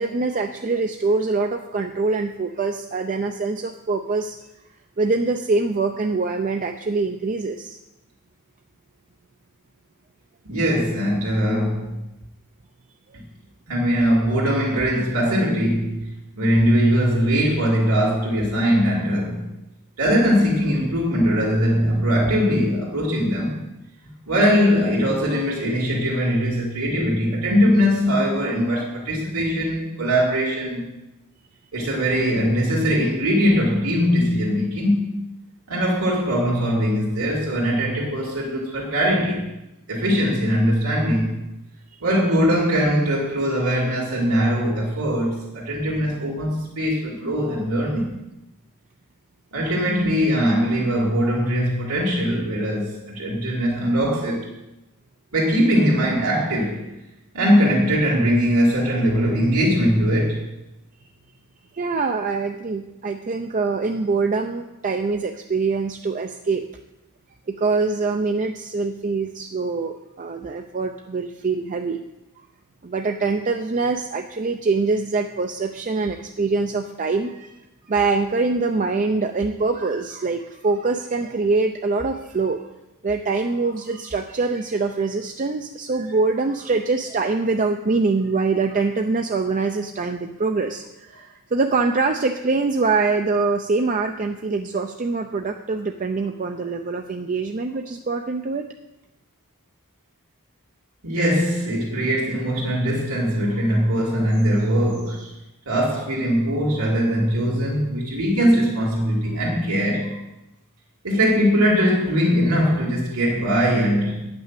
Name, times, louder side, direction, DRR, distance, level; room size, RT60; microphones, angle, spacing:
voice 1, 0.0-4.4 5.0-7.8 49.9-50.3 58.9-59.0 61.7-66.6 67.5-72.0 72.8-77.5 77.9-82.7 83.0-98.7, right 3 dB, 35° right, 4 dB, 0.5 m, -24 dB
voice 2, 10.4-11.9 13.7-16.1 16.4-19.4 20.0-23.6 24.3-30.8 31.7-35.2 35.7-39.4 39.9-41.4 42.0-48.2 49.5-54.5 55.3-56.9 57.3-60.4 101.0-105.3 105.7-110.1 111.0-114.3, equal, 80° right, -4 dB, 2.6 m, -21 dB
9.3 x 6.2 x 7.4 m, 0.93 s
head